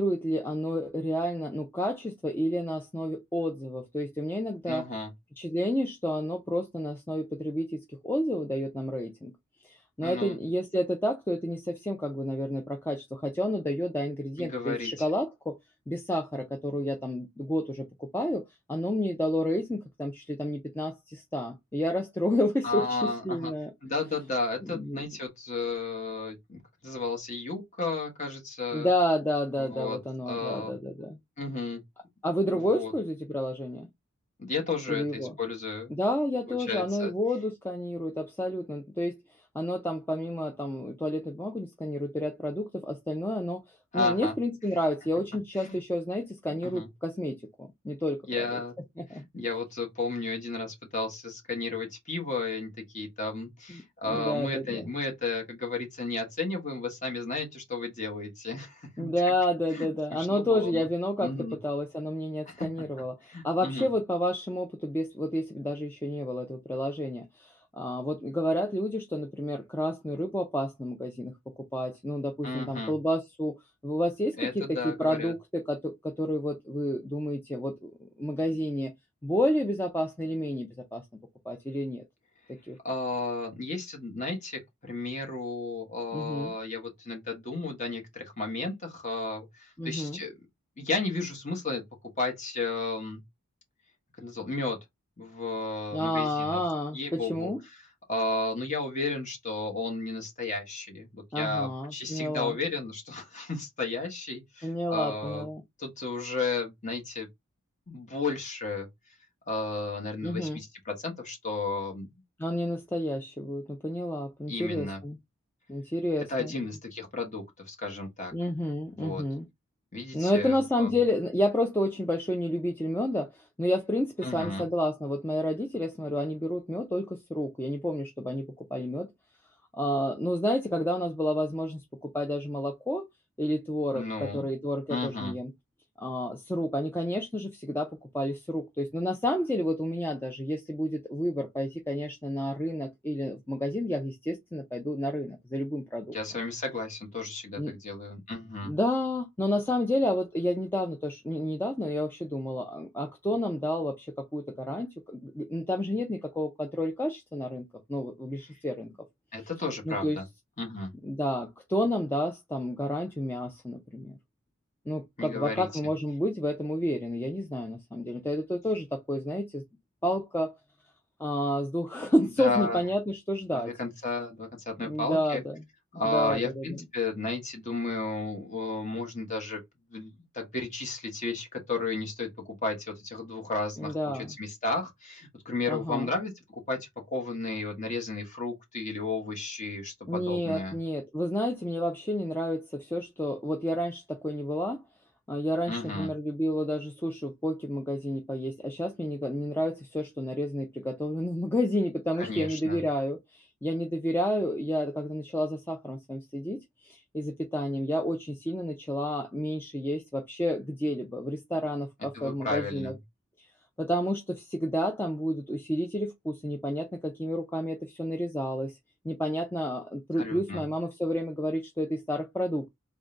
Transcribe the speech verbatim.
Рует ли оно реально, ну, качество или на основе отзывов? То есть у меня иногда Ага. впечатление, что оно просто на основе потребительских отзывов даёт нам рейтинг. Но это н Мгм. если это так, то это не совсем, как бы, наверное, про качество, хотя оно даёт, да, Не ингредиенты. То есть говорите. шоколадку без сахара, которую я там год уже покупаю, оно мне дало рейтинг, как там чуть ли там не пятнадцать из ста. Я расстроилась очень А, ага. сильно. Да-да-да, это, М. знаете, вот, э, как назывался, "Юкка", кажется. Да да да да, вот Вот, оно, да а, да да да. мгм. А вы другое Вот. используете приложение? Я тоже Или это его? использую, Да, я тоже. Оно и получается. воду сканирует абсолютно. То есть оно там помимо там туалетную бумагу не сканирует, и ряд продуктов, остальное оно ну, мне, в Ага. принципе, нравится. Я очень часто ещё, знаете, сканирую Мгм. косметику, не только продукты. Я я вот, э, помню, один раз пытался сканировать пиво, и они такие там: М, "А, мы это да-да-да. мы это, как говорится, не оцениваем, вы сами знаете, что вы делаете". Так Да да да да. Оно смешно тоже было, я но вино как-то Мгм. пыталась, оно мне не отсканировало. А вообще, Мгм. вот по вашему опыту, без вот если бы даже ещё не было этого приложения, а, вот говорят люди, что, например, красную рыбу опасно в магазинах покупать, ну, допустим, там Мгм. колбасу. У вас есть Это какие-то такие да, говорят. продукты, кото которые вот вы думаете, вот в магазине более безопасно или менее безопасно покупать, или нет таких? А, есть, знаете, к примеру, Мгм. а, я вот иногда думаю, да, о некоторых моментах. А, то есть, Мгм. э, я не вижу смысла покупать, эм, как это назва мёд в магазинах, А, ей-богу. почему? А, но я уверен, что он не настоящий. Вот я Ага, почти всегда поняла. уверен, что настоящий. Поняла А, поняла. тут уже, знаете, больше, а, наверно, Мгм. восьмидесяти процентов, что Он не настоящий будет. Ну, поняла, п Именно. интересно Это интересно. один из таких продуктов, скажем так. Мгм Вот. мгм. Но это Видите, на самом ам деле н я просто очень большой не любитель мёда, но я, в принципе, с вами Мгм. согласна. Вот мои родители, я смотрю, они берут мёд только с рук. Я не помню, чтобы они покупали мёд. А, но знаете, когда у нас была возможность покупать даже молоко или творог, Ну. который творог я тоже не Мгм. ем, а, с рук, они, конечно же, всегда покупали с рук. То есть, ну, на самом деле, вот у меня даже, если будет выбор пойти, конечно, на рынок или в магазин, я, естественно, пойду на рынок за любым Я с продуктом. вами согласен, тоже всегда так М, делаю. Мгм. да, но на самом деле, а вот я недавно тоже не недавно, я вообще думала: "А а кто нам дал вообще какую-то гарантию?" Как бы, ну, там же нет никакого контроля качества на рынках, ну, в большинстве рынков. Это тоже Ну, то правда. есть, Мгм. да, кто нам даст там гарантию мяса, например? Ну, Не как бы, а как мы говорите. можем быть в этом уверены? Я не знаю, на самом деле. Это это тоже такой, знаете, палка, а, с двух концов, Да, непонятно, что две ждать. конца два конца одной М-да, палки. да. А, Да я, в да-да-да. принципе, знаете, думаю, о, можно даже п так перечислить вещи, которые не стоит покупать вот в этих двух разных, М-да. получается, местах. Вот, к примеру, вам Ага. нравится покупать упакованные, вот нарезанные фрукты или овощи, и что Нет подобное? нет. Вы знаете, мне вообще не нравится всё, что вот я раньше такой не была. А, я раньше, Мгм. например, любила даже суши в поке в магазине поесть, а щас мне не га не нравится всё, что нарезано и приготовлено в магазине, потому что я не Конечно. доверяю. Я не доверяю. Я когда начала за сахаром своим следить и за питанием, я очень сильно начала меньше есть вообще где-либо: в ресторанах, в Это кафе, в вы магазинах. правильно. Потому что всегда там будут усилители вкуса, непонятно, какими руками это всё нарезалось, непонятно, а, плю плюс моя Абсолютно. мама всё время говорит, что это из старых продуктов.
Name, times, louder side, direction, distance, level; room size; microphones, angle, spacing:
voice 1, 0.0-4.9 5.4-9.3 9.6-15.5 15.9-18.4 18.7-23.7 24.6-25.0 28.7-31.2 32.2-33.9 34.9-35.3 35.9-39.2 39.5-43.6 43.9-48.6 49.1-49.3 53.7-54.9 59.0-61.3 61.6-73.5 73.8-78.9 79.2-81.0 81.5-82.0 82.5-82.8 86.1-86.5 89.8-90.2 95.9-97.6 101.3-102.6 104.6-105.6 110.2-110.6 112.4-115.2 115.7-116.5 118.3-119.5 120.1-129.1 129.7-133.1 133.4-135.5 136.0-137.9 138.1-146.1 147.6-147.7 148.6-154.1 154.3-158.9 159.9-160.2 161.0-164.1 164.9-169.6 170.0-170.5 171.2-173.7 174.8-175.6 176.1-176.6 183.8-184.3 185.7-186.1 190.1-194.8 195.3-212.9 213.8-218.8 219.0-222.7, left 1 dB, 10° left, 0.4 m, -30 dB
voice 2, 4.7-5.1 10.0-10.4 14.4-15.1 22.6-23.5 23.8-28.9 29.6-30.0 30.2-30.8 31.4-31.8 32.5-32.9 34.4-35.9 36.7-37.1 43.9-44.3 45.6-45.8 46.6-46.9 48.3-48.7 49.3-59.1 59.7-60.9 61.2-61.6 62.5-62.7 63.3-63.9 72.4-72.9 74.4-75.3 82.8-90.3 90.8-91.8 92.2-93.2 94.2-94.8 95.2-96.6 96.9-97.5 98.1-105.5 105.8-107.3 107.9-108.9 109.5-112.1 114.5-115.0 116.3-118.3 119.0-119.2 119.9-120.9 124.2-124.7 133.9-134.4 134.9-135.4 146.1-148.7 159.3-160.2 160.6-160.9 165.2-165.7 172.0-172.8 173.5-175.4 175.9-179.6 179.9-182.3 182.6-186.3 186.7-190.7 195.7-196.1 202.2-202.8 212.1-213.0 220.2-220.6, left 3 dB, 35° left, 1.1 m, -33 dB
3.7 x 2.2 x 3.7 m
head